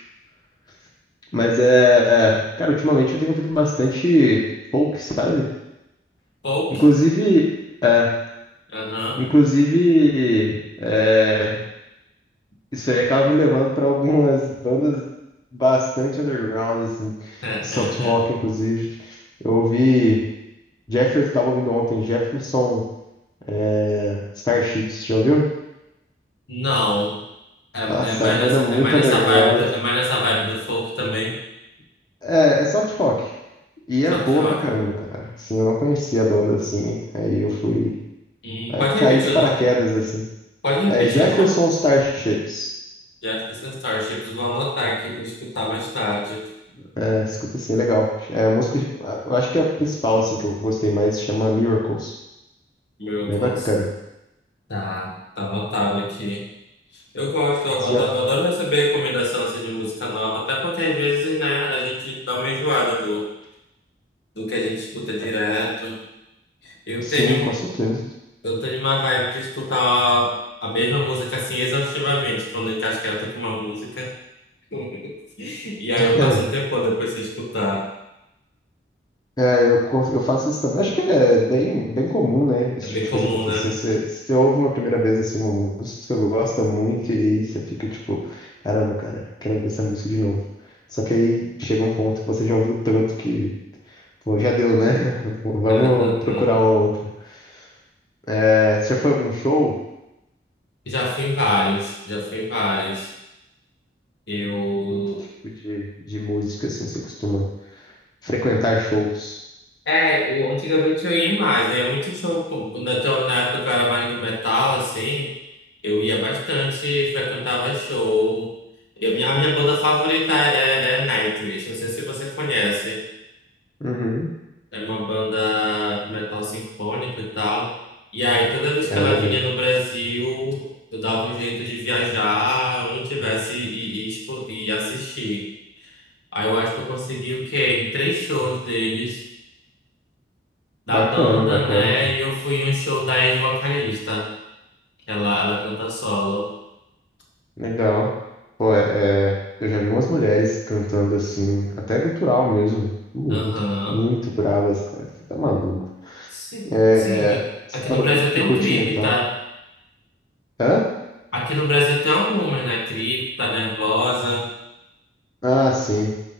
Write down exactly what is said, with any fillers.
Mas é, é, cara, ultimamente eu tenho ouvido bastante folk, sabe? Folk? Inclusive, é, Aham. inclusive, é, isso aí acaba me levando para algumas bandas bastante underground, assim, de soft rock, inclusive. Eu ouvi Jefferson, estava ouvindo ontem, Jefferson é, Starships, já ouviu? Não. É, é Nossa, é mais uma banda nessa, é mais muito nessa vibe, do- underground. é mais nessa vibe do folk também. É, é soft rock. E é Soft boa pra rock. caramba, cara. Assim, eu não conhecia a banda assim. Aí eu fui. Hum, Aí pode caí de repetir o nome? paraquedas, assim. Pode É repetir o nome? Jefferson Starships. Jefferson Starships. Vou anotar aqui para escutar mais tarde. É, escuta assim, legal. É a música. Eu acho que é a principal, assim, que eu gostei mais, se chama Miracles. Bem Miracles. bacana. Tá, tá anotado aqui. Eu gosto, eu Você adoro, já. eu adoro receber recomendação assim, de música nova, até porque às vezes, né, a gente dá uma enjoada do, do que a gente escuta direto. Eu Sim, com tenho, certeza. eu tenho uma vibe de escutar a mesma música assim exaustivamente, quando encasqueta com uma música. E aí eu passo um tempo depois de escutar. É, eu, co- eu faço isso também. Acho que é bem, bem comum, né? É Esse tipo bem de coisa comum, acontecer. né? Você, você ouve uma primeira vez assim, uma música que você gosta muito e você fica tipo, caramba, cara, quero ver essa música de novo. Só que aí chega um ponto que você já ouviu tanto que, pô, já deu, né? Pô, vamos procurar outra. É, você já foi a algum show? Já fui em vários, já fui em vários. E que Eu. tipo de, de música assim você costuma frequentar shows? É, eu, antigamente eu ia mais, né? Muito show, pô, na, então, na época que eu era mais do metal, assim, eu ia bastante, frequentava show. Eu, minha, a minha banda favorita é, é Nightwish, não sei se você conhece. Uhum. É uma banda de metal sinfônico e tal. E aí, toda vez que ela vinha Caramba. no Brasil, eu dava um jeito de viajar onde tivesse e, e, escu- e assistir. Aí eu acho que eu consegui o quê? Em três shows deles, da Bacana, banda, bacana. né? E eu fui em um show da ex-vocalista, que ela, ela canta solo. Legal. Pô, é, é, eu já vi umas mulheres cantando assim, até gutural mesmo, muito, Aham. muito bravas, cara. Você tá maluco. Sim, É, sim. é, você Aqui no falou Brasil que tem um curte clipe, metal. tá? Hã? Aqui no Brasil tem algumas, né? Cripta, Nervosa. Ah, sim.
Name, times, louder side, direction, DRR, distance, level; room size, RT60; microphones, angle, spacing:
voice 1, 1.3-4.4 4.7-5.5 6.8-7.5 7.8-8.1 9.2-11.6 12.7-15.0 15.5-17.3 17.6-19.1 19.4-20.2 20.9-22.8 23.5-24.2 24.4-25.5 27.9-29.6 32.2-33.3 33.9-37.9 38.7-40.2 40.9-42.7 47.0-52.1 53.3-53.8 57.9-58.0 67.2-67.4 67.8-68.0 76.0-76.4 79.4-83.3 83.6-84.0 84.3-90.4 90.9-93.5 94.3-96.9 98.3-99.7 105.6-107.4 108.2-109.4 123.8-124.3 128.9-129.4 140.9-141.9 147.6-148.1 148.6-152.9 153.1-153.5 153.9-154.8 155.3-155.8 156.0-156.3 156.6-157.4 157.9-158.0 158.5-159.1 160.6-160.9 165.4-166.1, left 1 dB, 25° left, -2 dB, 0.8 m, -20 dB
voice 2, 6.4-6.8 8.7-9.2 17.4-18.1 26.5-27.1 27.7-31.4 34.1-34.6 38.4-39.5 40.6-41.5 43.2-46.4 53.0-53.6 54.7-56.4 57.1-63.3 64.4-66.0 66.6-67.5 68.4-74.1 74.7-75.1 75.4-77.9 82.8-83.7 95.7-96.4 100.9-103.1 104.3-105.2 109.9-115.3 115.8-118.5 119.0-123.0 124.7-127.7 128.1-135.4 136.3-139.2 140.9-144.3 145.1-146.5 153.3-154.0 156.3-156.7 157.0-157.4 157.7-159.3 161.3-164.5, left 1 dB, 90° left, -2 dB, 1.2 m, -23 dB
5.1 x 3.5 x 5.4 m, 0.88 s
head